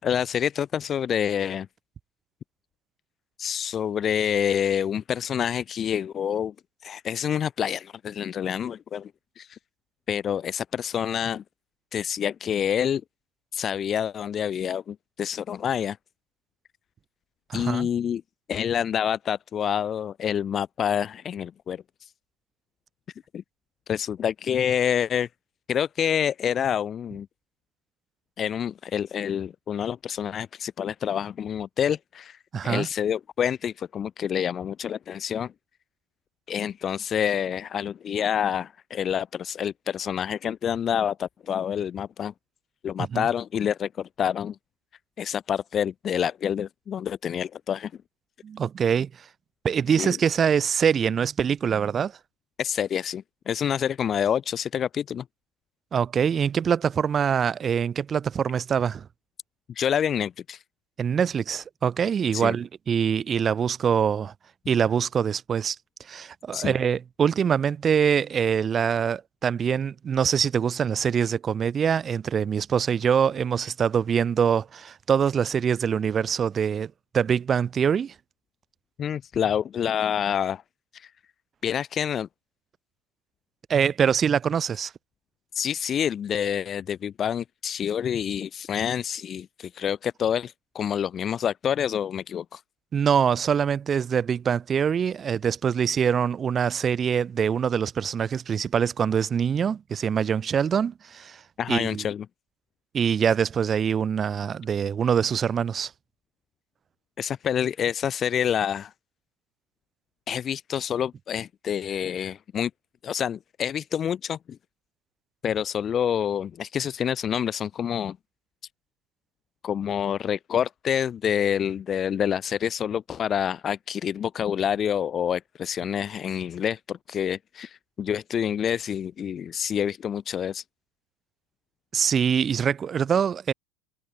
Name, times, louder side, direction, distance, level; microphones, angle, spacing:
voice 1, 0.0-1.7 3.4-6.5 6.8-9.1 9.4-9.6 10.1-11.4 11.9-13.0 13.5-16.0 17.5-18.2 18.5-22.1 23.3-23.4 23.9-25.3 25.7-27.3 28.4-32.4 32.6-35.5 36.5-42.3 42.8-44.6 45.2-47.9 49.9-50.2 52.6-55.2 59.7-60.6 62.3-62.5 66.5-66.7 79.0-80.6 80.9-81.1 81.6-82.3 85.5-92.6 101.6-102.2 107.2-108.9 110.3-112.7 113.0-114.4 115.4-118.2 119.6-130.6, left 8 dB, 30° left, 1.1 m, -27 dB
voice 2, 17.5-17.9 32.5-32.9 43.0-43.3 48.4-49.1 49.6-52.1 55.9-59.1 61.0-64.3 64.7-65.8 66.1-78.1 83.7-84.9 92.9-101.4 101.7-102.0 102.9-105.9 131.9-133.5, right 7 dB, 25° right, 0.3 m, -24 dB
supercardioid pair, 140°, 0 cm